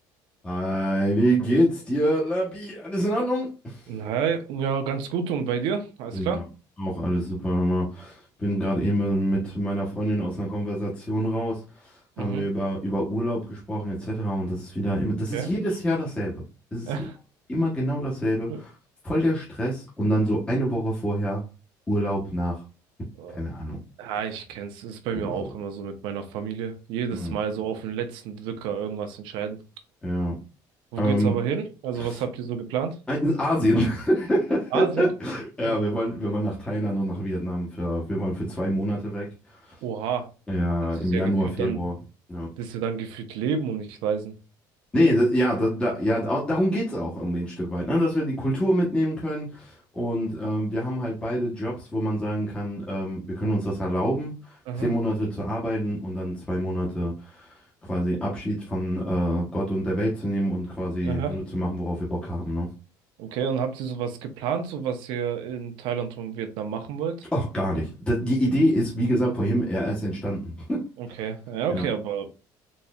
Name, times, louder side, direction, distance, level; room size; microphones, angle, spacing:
voice 1, 0.4-3.9 6.1-6.4 6.8-16.3 16.7-17.1 17.5-18.7 19.0-21.4 21.9-22.6 23.4-23.8 25.1-25.5 27.1-27.3 30.0-30.4 31.0-31.4 32.0-32.2 33.1-39.8 40.5-41.9 42.3-42.5 44.9-57.5 57.8-62.7 67.3-70.8 71.7-71.9, equal, 15° left, 1.1 m, -26 dB
voice 2, 3.9-6.4 12.2-12.4 15.3-15.5 16.8-17.2 18.5-18.6 23.2-23.4 24.0-29.6 30.9-33.0 34.7-35.1 35.6-35.7 39.8-40.3 41.1-41.9 42.6-44.3 54.7-54.9 61.0-61.4 63.2-67.2 71.0-72.3, right 7 dB, 80° right, 0.8 m, -30 dB
4.1 x 3.1 x 2.3 m
cardioid pair, 150°, 8 cm